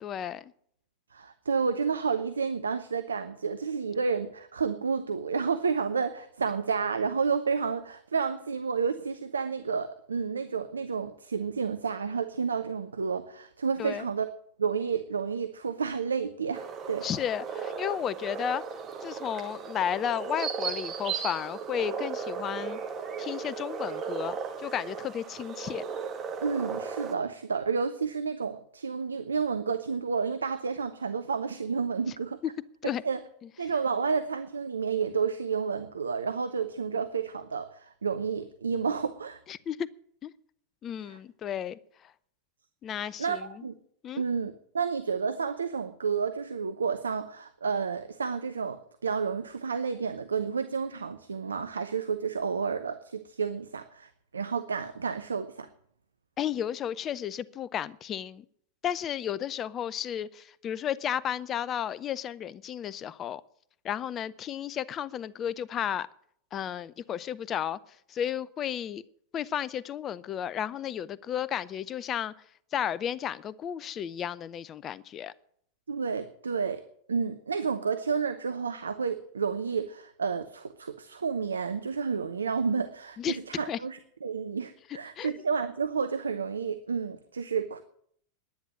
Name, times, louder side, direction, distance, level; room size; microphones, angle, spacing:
voice 1, 0.0-0.5 13.8-14.1 17.0-18.6 19.0-22.8 23.2-25.8 32.8-33.0 39.5-39.9 40.2-40.3 40.8-41.8 42.8-43.6 44.0-44.2 56.4-58.4 58.8-63.4 63.8-66.1 66.5-67.8 68.1-69.0 69.3-72.3 72.7-75.3 83.2-83.8 85.2-85.3, left 9 dB, 30° left, 0.6 m, -33 dB
voice 2, 1.1-14.3 14.6-17.1 26.4-32.4 32.8-33.2 33.6-39.4 41.1-41.2 43.0-43.7 44.1-55.7 75.9-76.8 77.1-87.8, right 5 dB, 75° right, 0.8 m, -30 dB
sound 1, 16.5-27.1, right 6 dB, 30° right, 1.8 m, -36 dB
10.5 x 10.0 x 9.6 m
figure-of-eight pair, 90°, 0 cm